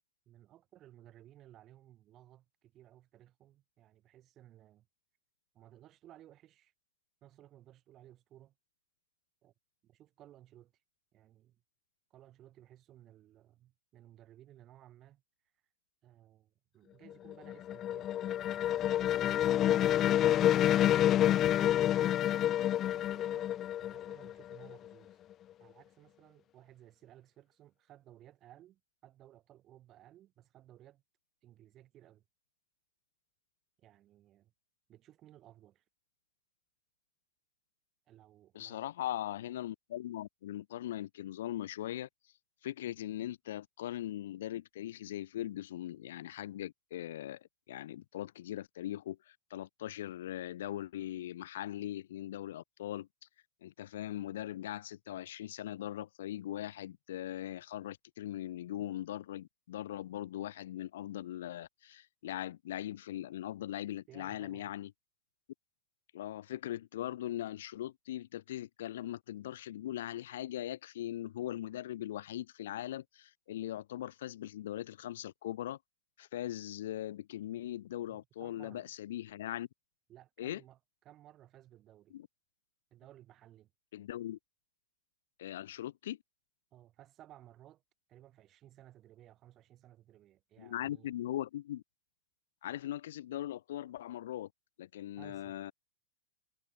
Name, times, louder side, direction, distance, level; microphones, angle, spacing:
voice 1, 0.3-4.9 5.5-6.7 7.2-8.5 9.4-9.5 9.8-10.7 11.1-11.6 12.1-15.2 16.0-21.8 22.5-25.2 25.6-31.0 31.4-32.2 33.8-34.5 34.9-35.8 38.1-38.9 64.1-64.7 78.1-78.9 80.1-80.8 81.0-82.2 82.9-83.7 86.7-87.8 88.1-91.1 95.2-95.6, right 13 dB, 25° right, 7.2 m, -58 dB
sound 1, 17.1-24.9, left 11 dB, 20° left, 0.5 m, -28 dB
voice 2, 38.5-42.1 42.6-53.1 53.6-64.9 66.1-75.8 76.2-79.7 80.4-80.6 82.1-82.3 83.9-84.4 85.4-86.2 90.6-91.8 92.6-94.5 94.8-95.7, left 13 dB, 70° left, 1.1 m, -40 dB
supercardioid pair, 170°, 0 cm